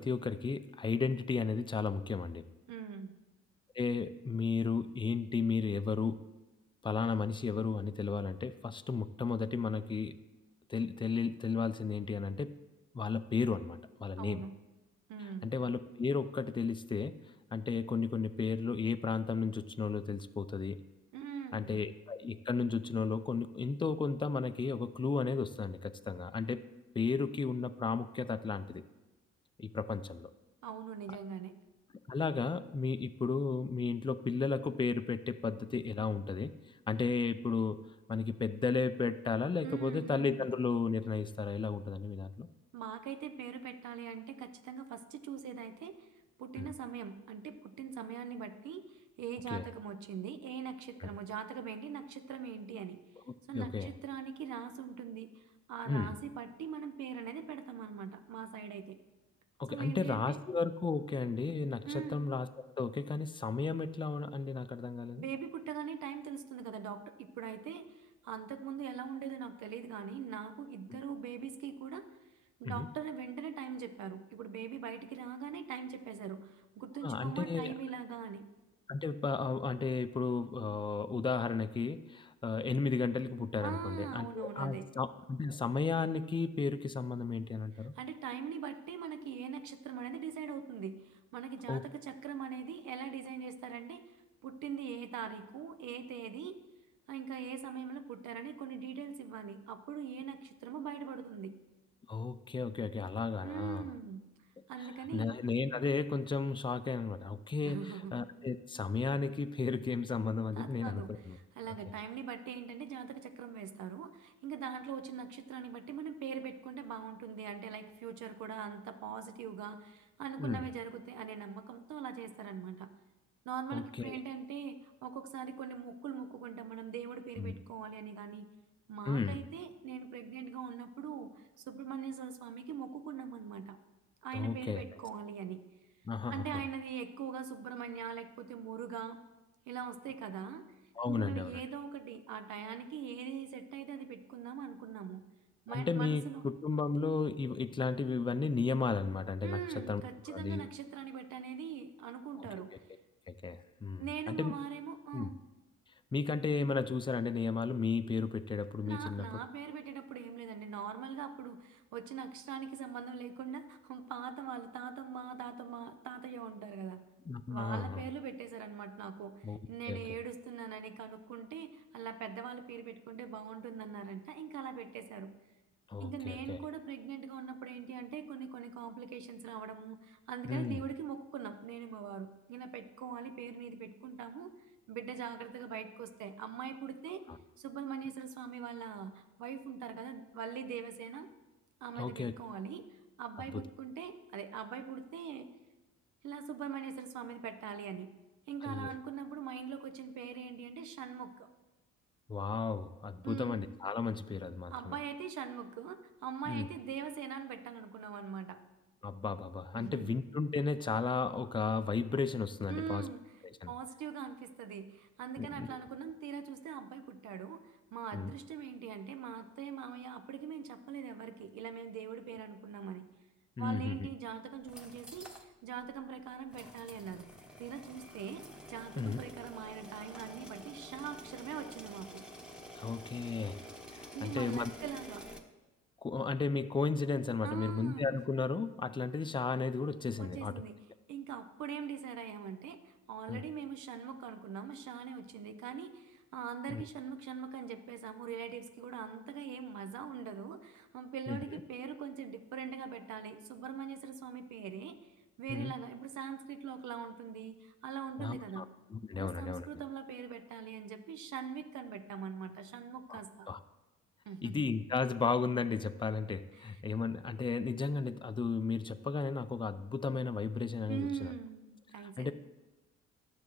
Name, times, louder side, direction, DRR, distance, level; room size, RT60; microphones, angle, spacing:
voice 1, 0.0-2.4 3.7-6.2 6.8-10.1 10.7-12.5 12.9-14.4 15.2-17.2 17.5-20.8 21.5-26.6 27.0-28.8 29.6-30.3 32.1-36.5 36.9-37.8 38.1-42.5 46.6-46.7 49.5-49.7 51.0-51.1 53.5-53.9 55.9-56.1 59.6-62.5 62.8-65.2 70.9-71.0 72.6-72.9 77.0-77.7 78.9-87.9 91.7-91.8 102.1-103.9 104.8-107.8 108.1-111.4 120.4-120.7 123.7-124.2 127.4-127.5 129.1-129.4 134.3-134.8 136.1-136.6 141.0-141.6 145.7-149.6 149.9-150.0 150.3-150.6 153.3-154.5 155.1-155.3 156.1-159.2 167.3-168.0 169.4-169.6 169.8-170.0 175.9-176.6 180.5-180.8 187.1-187.4 192.0-192.3 193.5-193.6 198.6-198.9 202.3-204.9 206.5-206.7 209.0-213.0 213.6-213.7 215.4-215.7 218.1-218.3 223.6-224.0 229.0-229.2 232.7-234.7 236.0-240.5 243.3-243.4 246.7-246.8 251.3-251.6 255.5-255.7 258.2-258.6 258.9-259.7 263.1-263.2 263.5-263.6 264.4-271.3 271.9-272.3, left 4 dB, 15° left, 13 dB, 0.4 m, -34 dB
voice 2, 2.7-3.1 14.2-14.5 15.1-15.5 21.1-21.8 30.6-31.5 39.6-40.5 42.7-46.1 46.4-53.0 53.5-59.0 59.7-60.4 61.9-62.2 65.2-72.1 72.6-78.4 83.6-84.9 87.9-94.2 94.4-96.6 97.1-101.5 103.4-104.2 104.7-105.4 107.6-108.1 110.6-122.9 123.5-128.5 128.9-133.8 134.2-135.6 136.3-139.2 139.7-140.7 141.1-145.3 145.7-146.5 149.4-152.9 154.0-155.4 158.8-167.0 167.5-175.3 176.0-184.5 184.9-187.2 187.6-191.3 191.8-195.5 196.2-198.1 198.5-201.5 203.2-203.7 204.7-208.6 209.7-210.2 212.7-213.2 213.7-223.1 223.6-227.3 227.6-232.2 234.1-235.3 237.4-238.1 240.2-240.7 241.1-255.1 255.4-258.7 259.2-263.5 264.3-264.7 266.6-266.8 270.9-272.3, right 7 dB, 75° right, 8 dB, 0.6 m, -42 dB
sound 1, 224.5-225.5 225.8-225.9 226.5-235.4, equal, 5° right, 0.9 m, -50 dB
12.0 x 6.7 x 3.1 m, 1.1 s
cardioid pair, 90°, 30 cm